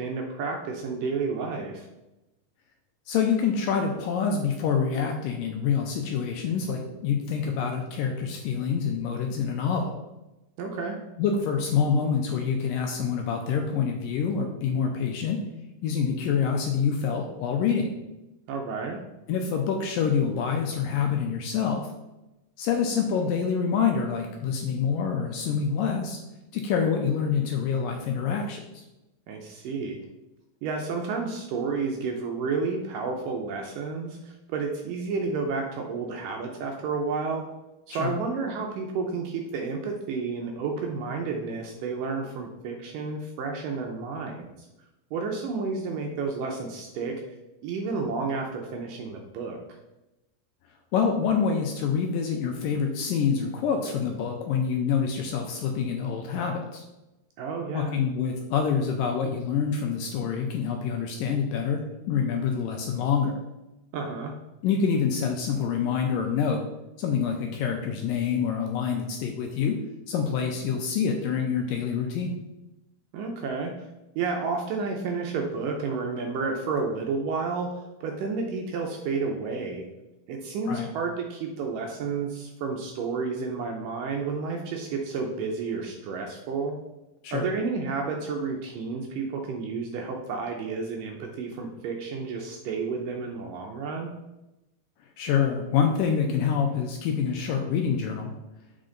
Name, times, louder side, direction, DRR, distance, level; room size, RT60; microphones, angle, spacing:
voice 1, 0.0-1.9 10.6-11.0 18.5-19.0 29.3-30.0 30.6-37.4 37.9-44.7 45.1-47.2 47.6-49.6 57.4-58.0 63.9-64.3 73.1-73.7 74.2-79.9 80.3-86.7 87.3-94.1, right 4 dB, 75° right, 2 dB, 2.1 m, -31 dB
voice 2, 3.1-10.0 11.2-15.5 15.8-17.9 19.3-21.9 22.6-26.2 26.5-28.8 37.9-38.2 50.9-56.8 57.7-63.4 64.6-66.6 67.0-69.8 70.1-72.3 80.7-80.9 87.2-87.5 95.2-98.3, left 6 dB, 80° left, 2 dB, 2.0 m, -26 dB
7.6 x 5.1 x 3.8 m, 0.97 s
omnidirectional pair, 4.4 m